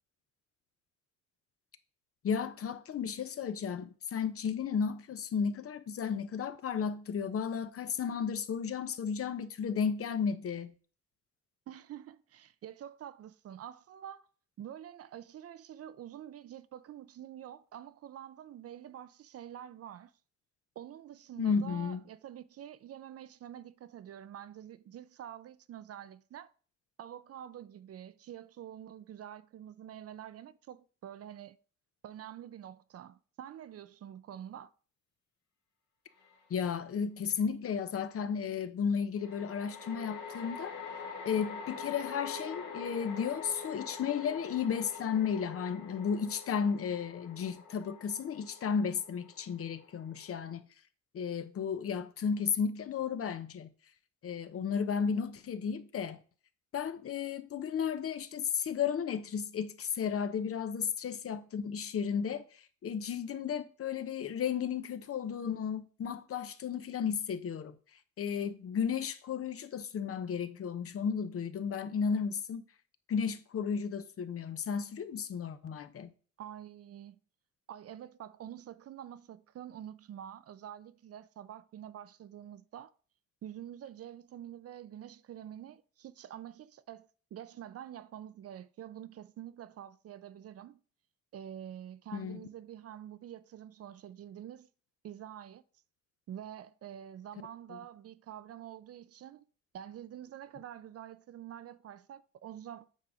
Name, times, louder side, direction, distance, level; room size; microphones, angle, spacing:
voice 1, 2.2-10.7 21.4-22.0 36.5-40.7 41.2-50.7 51.1-53.7 54.2-56.2 56.7-67.7 68.2-72.6 73.1-76.1 92.1-92.4 97.7-97.8, left 7 dB, 50° left, 0.7 m, -34 dB
voice 2, 11.7-14.3 14.6-20.1 20.8-26.5 27.0-31.6 32.0-34.7 76.4-77.2 77.7-82.9 83.4-90.8 91.3-94.7 95.0-95.6 96.3-99.5 99.7-102.9, right 10 dB, 50° right, 0.5 m, -47 dB
sound 1, 36.2-36.3 39.2-50.6, left 5 dB, 80° left, 1.6 m, -45 dB
8.4 x 3.5 x 5.1 m
cardioid pair, 90°, 30 cm